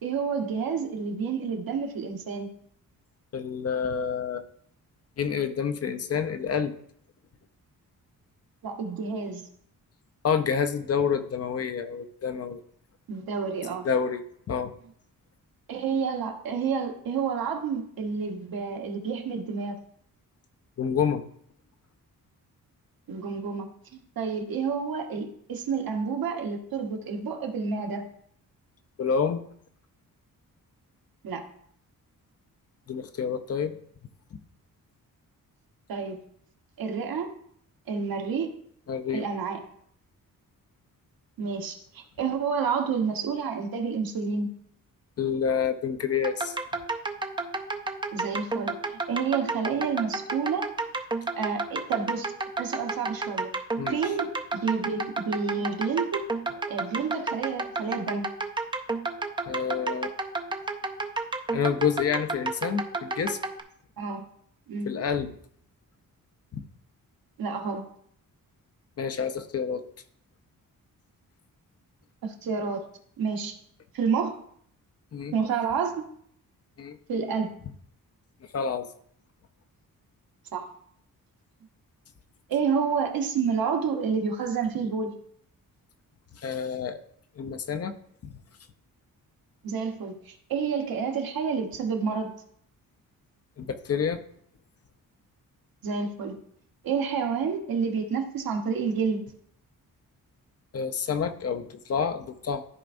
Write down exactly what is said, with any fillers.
ايه هو الجهاز اللي بينقل الدم في الانسان؟ ال- ينقل الدم في الإنسان القلب. لا، الجهاز. اه الجهاز الدورة الدموية أو الدموي. الدوري، اه. الدوري اه. ايه هي الع... ايه هي ايه هو العظم اللي ب... اللي بيحمي الدماغ؟ جمجمة. الجمجمة. طيب ايه هو ال- اسم الأنبوبة اللي بتربط البق بالمعدة؟ والعمر. لا. دي الاختيارات طيب. طيب، الرئة، المريء، مريء. الأمعاء. ماشي. ايه هو العضو المسؤول عن إنتاج الأنسولين؟ البنكرياس. زي الفل. ايه هي الخلية المسؤولة؟ آه طب بص، ده سؤال صعب شوية. ماشي. فين بي بي بي بينتج آه، بينتج خلايا خلايا الدم؟ آه، أنا الجزء يعني في الإنسان في الجسم اه. في مم. القلب. لا غلط. ماشي، عايز اختيارات. اختيارات، ماشي. في المخ، في مم. نخاع العظم، مم. في القلب. نخاع العظم. صح. ايه هو اسم العضو اللي بيخزن فيه البول؟ آه، المثانة. زي الفل. ايه هي الكائنات الحية اللي بتسبب مرض؟ البكتيريا. زي الفل. ايه الحيوان اللي بيتنفس عن طريق الجلد؟ آه، السمك أو الضفدع الضفدع.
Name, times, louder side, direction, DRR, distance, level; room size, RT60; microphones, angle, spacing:
voice 1, 0.0-2.5 8.6-9.5 13.1-13.9 15.7-19.8 23.1-28.1 31.2-31.5 35.9-36.2 36.8-37.3 37.9-38.5 39.1-39.6 41.4-44.5 48.1-50.7 51.3-53.5 53.9-56.2 56.7-58.3 64.0-64.2 64.7-64.9 67.4-67.8 72.2-72.9 73.2-73.5 73.9-74.4 75.3-76.0 77.1-77.5 80.5-80.7 82.5-85.2 89.6-92.3 95.8-96.4 96.8-99.2, right 6 dB, 80° right, 3 dB, 1.3 m, -29 dB
voice 2, 3.3-4.5 5.2-6.7 10.2-12.6 13.8-14.2 14.5-14.7 20.8-21.2 29.0-29.4 32.9-33.7 34.3-34.4 38.9-39.2 45.2-46.6 53.8-54.0 59.5-60.2 61.5-63.4 64.9-65.3 66.5-66.6 69.0-69.8 75.1-75.3 76.8-77.0 78.5-78.9 86.4-87.0 87.4-87.9 93.6-94.2 100.7-102.6, left 6 dB, 45° left, 10 dB, 0.6 m, -28 dB
sound 1, 46.2-63.6, right 3 dB, 15° right, 0.5 m, -31 dB
13.5 x 4.6 x 2.6 m, 0.65 s
wide cardioid pair, 140°, 35 cm